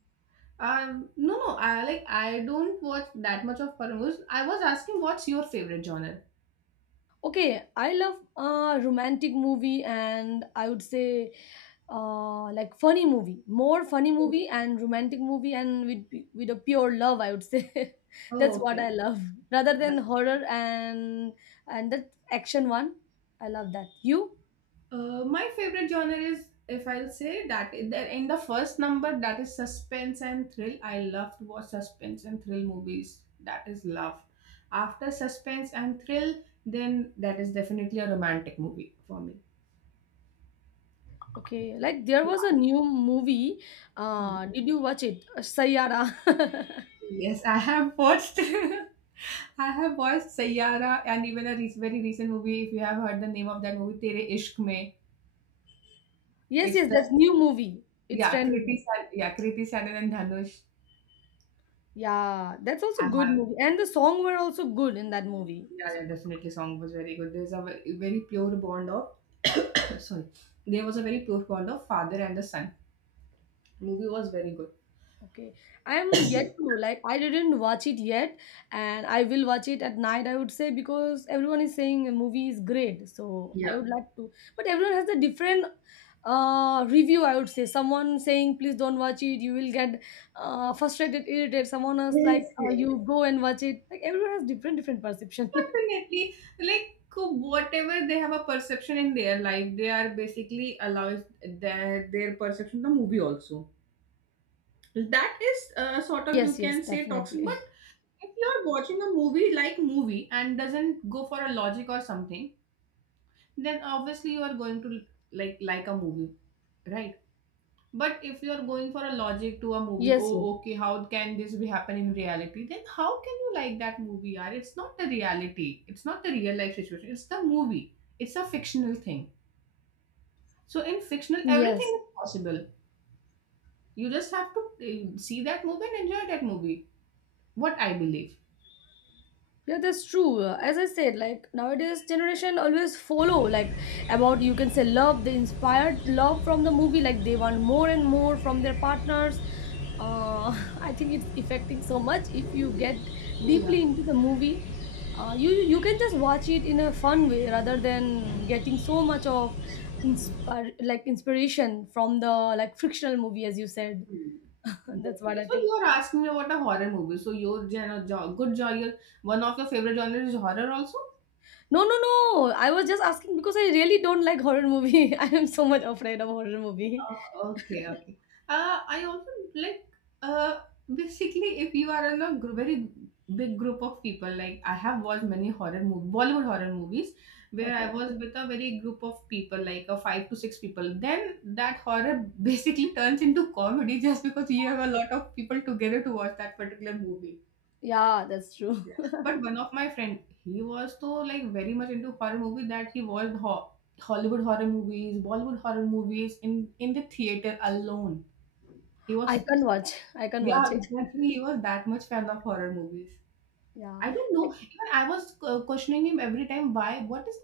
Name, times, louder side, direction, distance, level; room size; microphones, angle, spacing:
voice 1, 0.6-6.2 14.2-14.3 18.3-18.8 19.9-20.0 24.9-26.4 26.7-33.1 33.4-34.2 34.5-39.4 41.3-41.4 42.2-42.5 44.2-44.4 47.0-48.9 49.2-54.9 56.6-57.1 58.1-60.6 63.0-63.3 65.7-69.1 69.4-72.7 73.8-74.7 76.1-76.5 83.5-83.8 92.1-92.8 95.5-103.6 104.9-107.9 108.4-112.5 113.6-115.0 115.3-116.3 116.9-117.1 117.9-127.8 128.2-129.3 130.7-132.6 134.0-136.8 137.6-138.3 153.5-153.7 159.7-159.8 164.1-164.4 164.9-171.1 177.0-178.0 178.5-179.8 180.2-197.4 198.8-198.9 199.2-203.7 204.0-208.2 209.1-209.4 210.4-213.1 214.0-217.4, right 8 dB, 25° right, 0.4 m, -30 dB
voice 2, 7.2-21.3 21.7-22.9 23.4-24.3 41.5-46.9 56.5-57.8 58.1-58.7 62.0-65.7 75.4-75.5 75.9-95.6 106.3-107.6 120.0-120.5 131.4-131.8 139.7-149.7 150.0-154.6 155.1-164.1 164.6-165.6 171.7-177.3 177.6-177.8 187.6-187.9 194.6-194.7 197.8-199.3 209.3-210.8 213.8-214.0 214.4-214.5, left 12 dB, 65° left, 0.7 m, -26 dB
sound 1, 143.2-160.5, left 2 dB, 20° left, 1.5 m, -34 dB
3.7 x 3.6 x 3.4 m
hypercardioid pair, 120°, 34 cm